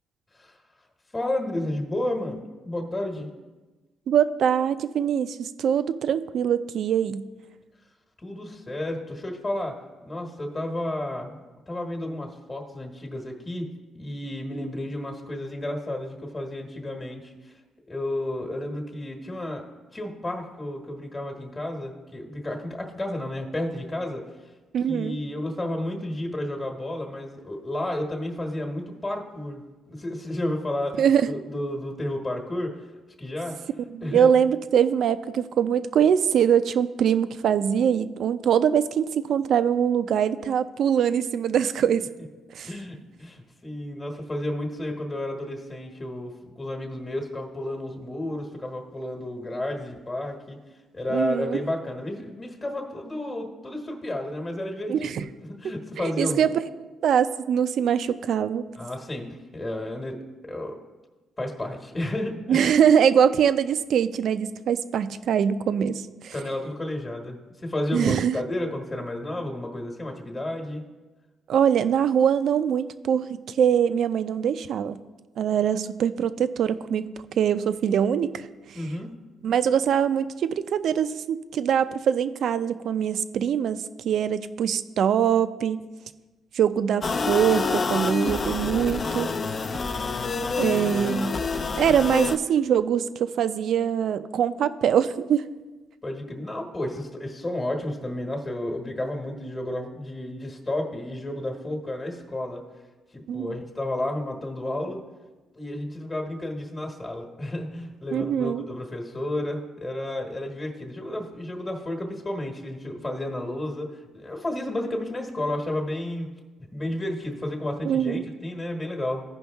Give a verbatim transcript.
Fala, Andresa, de boa, mano? Boa tarde. Boa tarde, Vinícius. Tudo tranquilo aqui, e aí? Tudo certo. Deixa eu te falar. Nossa, eu tava, tava vendo algumas fotos antigas aqui e me lembrei de umas coisas engraçadas de que eu fazia antigamente. Eu, eu lembro que tinha, uma, tinha um parque que eu, que eu brincava aqui em casa, que, brincava, aqui, aqui em casa não, né? Perto de casa, que Uhum. eu gostava muito de ir para jogar bola, mas lá eu também fazia muito parkour. Você, você já ouviu falar do, do, do termo parkour? Acho que já. Sim, eu lembro que teve uma época que ficou muito conhecido. Eu tinha um primo que fazia e um- toda vez que a gente se encontrava em algum lugar, ele tava pulando em cima das coisas. Sim, nossa, eu fazia muito isso aí quando eu era adolescente. Eu, com os amigos meus, ficava pulando os muros, ficava pulando grades de parque. Era, era bem Uhum. bacana. Me, me ficava todo, todo estrupiado, né? Mas era divertido. Você fazia Isso que eu ia algum? perguntar, se não se machucava. Ah, sempre. É, né, eu- faz parte. É igual quem anda de skate, né? Diz que faz parte cair no começo. Canela tudo calejada. Você fazia alguma brincadeira quando você era mais nova? Alguma coisa assim? Uma atividade? Olha, na rua não muito porque minha mãe não deixava. Ela era super protetora comigo porque eu sou filha única. Uhum. Mas eu gostava muito de brincadeiras assim, que dava pra fazer em casa com as minhas primas, que era tipo stop, jogo da forca também joguei muito. Era mais assim, jogos que eu fazia com papel. Pode crer. Não, pô, esses, esses são ótimos também. Nossa, eu, eu brincava muito de jogo da- de, de stop e jogo da forca na escola. Tipo, a gente tava lá matando aula e a gente ficava brincando disso na sala. Levando bronca da Uhum. professora. Era, era divertido. Jogo da, jogo da forca, principalmente, que a gente fazia na lousa. Eu fazia isso basicamente na escola. Eu achava bem, bem divertido. Fazer com bastante gente, Uhum. assim, né? Bem legal.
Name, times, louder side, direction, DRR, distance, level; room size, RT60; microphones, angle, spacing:
voice 1, 1.1-3.3 8.2-17.5 17.9-19.6 19.9-24.3 24.9-32.7 33.2-33.6 34.0-34.3 42.6-50.6 50.9-56.5 58.8-60.2 60.4-60.7 61.4-62.7 66.3-70.8 78.7-79.1 96.0-102.6 103.1-105.0 105.5-116.3 116.7-119.2, left 1 dB, 20° left, 2 dB, 1.2 m, -32 dB
voice 2, 4.1-7.3 24.7-25.2 31.0-31.3 33.9-42.1 42.5-42.7 51.1-51.6 54.9-55.2 56.0-56.5 57.0-58.7 62.5-66.3 67.9-68.4 71.5-75.0 75.4-78.8 79.4-85.8 86.5-89.3 90.6-91.4 91.8-95.4 103.3-103.5 108.1-108.7 117.8-118.2, right 8 dB, 70° right, 12 dB, 0.4 m, -23 dB
sound 1, 87.0-92.4, left 4 dB, 40° left, 0.5 m, -27 dB
15.0 x 5.3 x 3.5 m, 1.2 s
cardioid pair, 90°, 0 cm